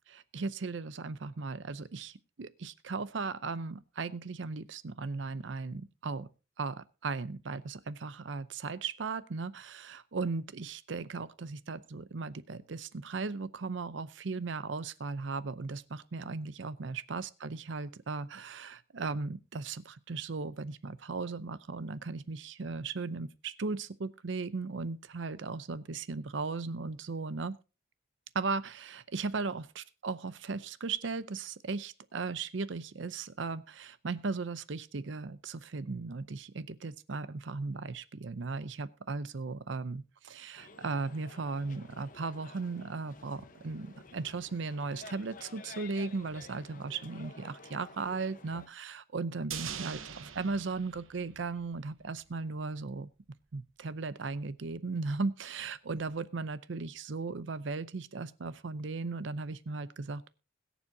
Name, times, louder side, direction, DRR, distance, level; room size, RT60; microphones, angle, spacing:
voice 1, 0.1-6.3 6.6-27.6 28.3-53.1 53.5-60.3, right 4 dB, 65° right, 15 dB, 0.6 m, -37 dB
sound 1, 40.5-48.7, left 3 dB, 40° left, 1.0 m, -52 dB
sound 2, 49.5-51.9 52.2-52.3, right 8 dB, 90° right, 1.0 m, -43 dB
21.5 x 7.2 x 2.7 m, 0.31 s
head